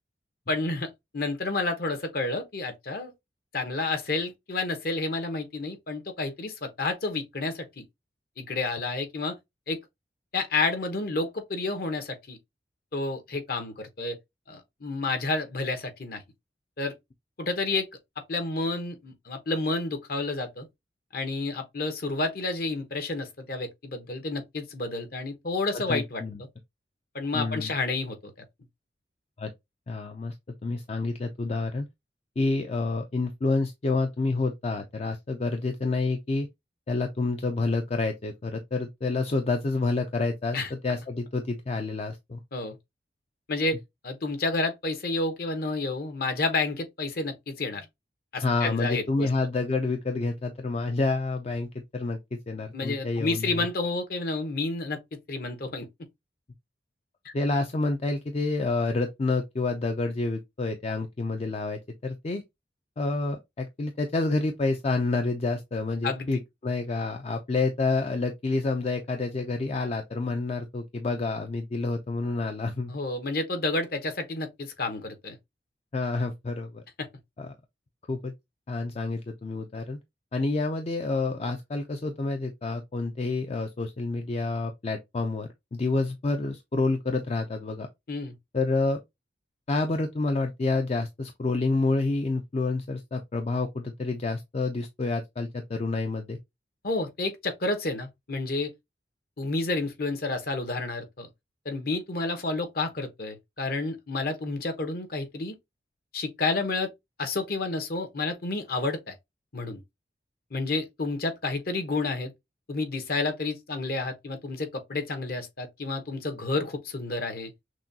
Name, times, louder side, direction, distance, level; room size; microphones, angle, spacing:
voice 1, 0.5-0.9 1.1-3.1 3.5-7.8 8.4-9.4 9.7-9.8 10.3-12.4 12.9-14.2 14.5-16.2 16.8-16.9 17.4-17.9 18.3-20.7 21.1-26.2 27.1-28.3 40.5-40.7 42.5-42.8 43.5-43.8 44.0-47.9 48.3-49.3 52.7-55.0 55.3-55.9 57.2-57.3 66.0-66.4 72.9-75.4 77.0-77.1 88.1-88.3 96.8-98.7 99.4-101.3 101.6-105.5 106.1-106.9 107.2-109.2 109.5-109.8 110.5-112.3 112.7-117.5, left 3 dB, 55° left, 1.0 m, -30 dB
voice 2, 25.7-26.4 27.3-27.7 29.4-29.5 29.9-30.3 30.6-31.8 32.4-36.5 36.9-42.4 48.4-53.7 57.3-62.4 63.0-72.9 75.9-76.8 77.4-77.5 78.1-78.3 78.7-80.0 80.3-87.9 88.5-89.0 89.7-96.4, left 3 dB, 35° left, 0.4 m, -28 dB
6.0 x 2.3 x 2.7 m
head